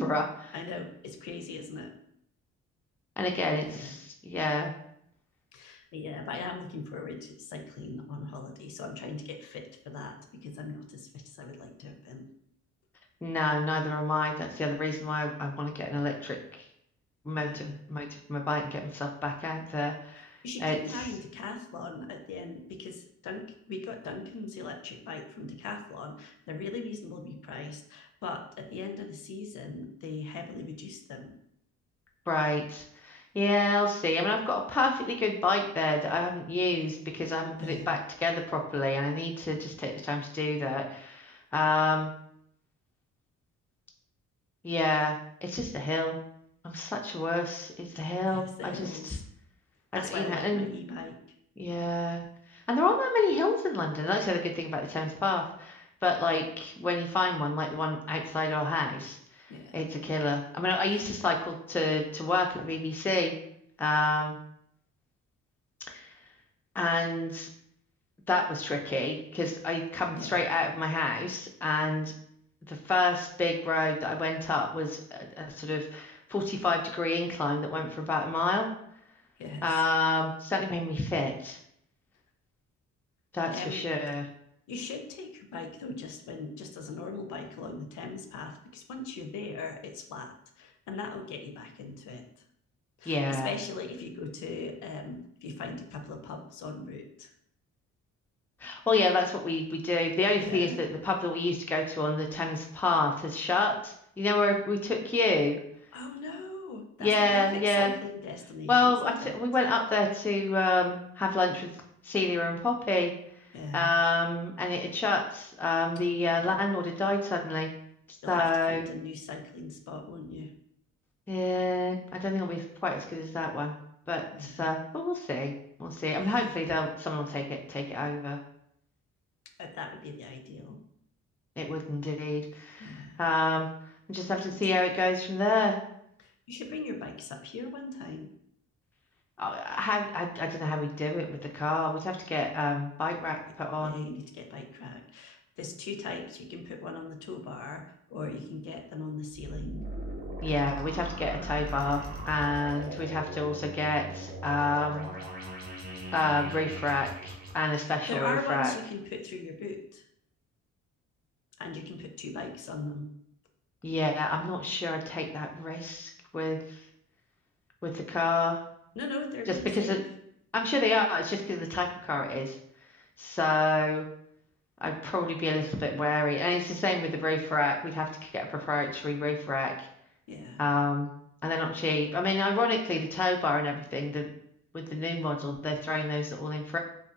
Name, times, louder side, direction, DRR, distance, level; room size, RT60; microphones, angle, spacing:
voice 1, 0.0-0.5 3.2-4.7 13.2-16.6 17.3-20.3 20.6-20.8 32.3-42.1 44.6-45.2 45.4-46.2 46.6-49.2 49.9-50.7 51.6-52.2 52.5-59.2 59.7-63.3 63.8-64.4 65.9-66.1 66.8-67.5 68.3-72.1 72.7-78.7 79.6-81.6 83.3-84.3 93.1-93.5 98.6-105.6 107.0-107.9 108.7-111.7 112.0-113.1 113.7-117.7 118.3-118.8 121.3-123.7 124.1-125.5 125.8-128.4 131.6-133.7 134.1-135.8 139.4-144.0 150.4-155.1 156.1-158.7 163.8-166.8 167.8-168.6 169.7-170.0 170.5-172.6 173.2-174.0 174.8-179.9 180.6-181.1 181.4-184.3 184.7-186.8, left 2 dB, 5° left, 2 dB, 0.3 m, -29 dB
voice 2, 0.5-1.9 3.6-4.0 5.5-12.3 17.4-17.8 20.2-31.3 37.6-38.0 48.3-49.2 49.9-51.2 59.5-59.8 60.9-61.1 70.2-70.5 79.4-79.7 83.5-83.9 84.7-92.2 93.0-97.3 100.4-100.8 105.9-109.4 113.5-113.9 116.3-116.6 118.2-120.5 124.3-124.7 126.1-126.5 129.6-130.8 132.8-133.2 134.5-134.6 136.2-138.3 143.8-149.8 157.8-160.1 161.6-163.1 169.0-170.0 180.3-180.6, left 4 dB, 75° left, 5 dB, 0.5 m, -39 dB
sound 1, 149.4-157.5, right 1 dB, 30° right, 0.7 m, -39 dB
2.6 x 2.5 x 2.4 m, 0.71 s
cardioid pair, 90°, 30 cm